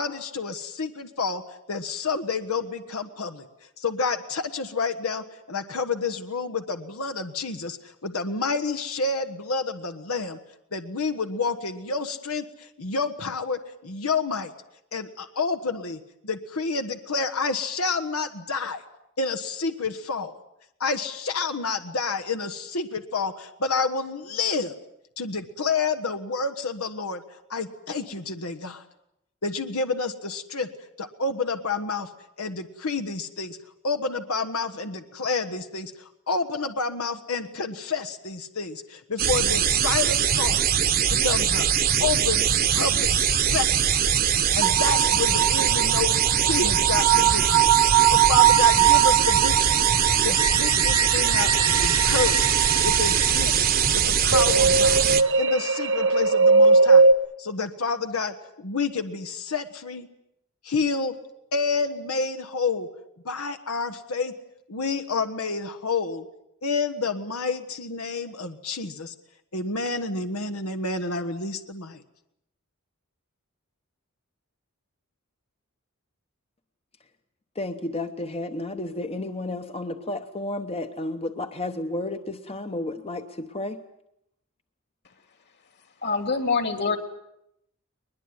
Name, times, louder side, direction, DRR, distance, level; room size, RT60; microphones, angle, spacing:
voice 1, 0.0-1.4 1.7-10.4 10.7-14.5 14.9-18.8 19.2-20.3 20.8-24.7 25.2-27.2 27.5-28.8 29.4-30.7 31.0-32.1 32.4-33.6 33.8-40.7 41.1-41.7 42.0-42.4 42.7-44.0 44.5-49.9 50.2-51.5 51.8-52.6 52.8-53.5 53.9-55.0 55.3-57.0 57.4-60.1 60.6-61.1 61.5-62.9 63.2-64.3 64.7-66.2 66.6-69.1 69.5-72.0, left 4 dB, 85° left, 8 dB, 1.4 m, -29 dB
sound 1, 39.2-55.2, right 8 dB, 45° right, 1.1 m, -22 dB
sound 2, 44.6-57.1, right 6 dB, 65° right, 1.4 m, -21 dB
voice 2, 77.5-83.8, left 2 dB, 30° left, 8 dB, 0.9 m, -32 dB
voice 3, 86.0-87.0, left 4 dB, 50° left, 8 dB, 2.8 m, -25 dB
21.5 x 21.0 x 9.6 m, 0.80 s
head